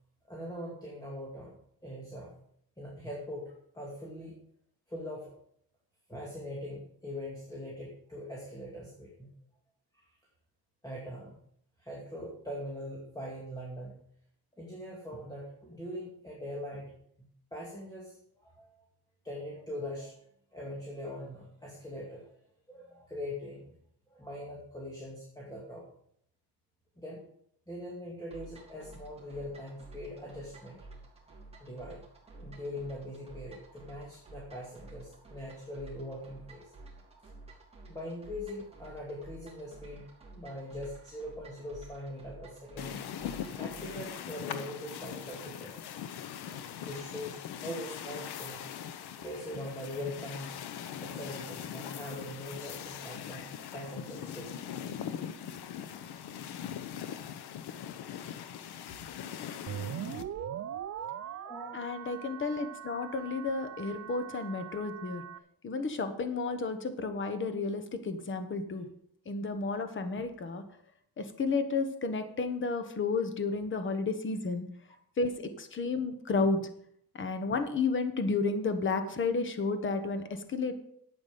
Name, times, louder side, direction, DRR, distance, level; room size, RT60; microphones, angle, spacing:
voice 1, 0.3-1.5 1.8-2.4 2.8-4.4 4.9-5.3 6.1-9.3 9.9-10.2 10.8-11.4 11.8-14.0 14.6-18.2 18.4-18.7 19.2-20.2 20.5-22.3 22.7-23.7 24.1-25.9 27.0-27.3 27.7-30.9 31.6-32.0 32.3-36.7 37.9-40.0 40.3-42.9 43.6-45.9 46.8-48.7 49.2-50.5 51.0-54.7 61.4-61.9, left 1 dB, 10° left, -4 dB, 2.4 m, -42 dB
sound 1, 28.3-44.2, right 2 dB, 15° right, 3.2 m, -52 dB
sound 2, 42.8-60.2, left 9 dB, 70° left, 1.0 m, -41 dB
sound 3, 59.7-65.4, right 10 dB, 40° right, 0.6 m, -41 dB
voice 2, 61.7-65.2 65.6-68.9 69.3-70.6 71.2-74.7 75.2-76.6 77.1-80.7, left 4 dB, 30° left, 9 dB, 1.2 m, -32 dB
11.5 x 8.4 x 5.2 m, 0.67 s
cardioid pair, 150°, 40 cm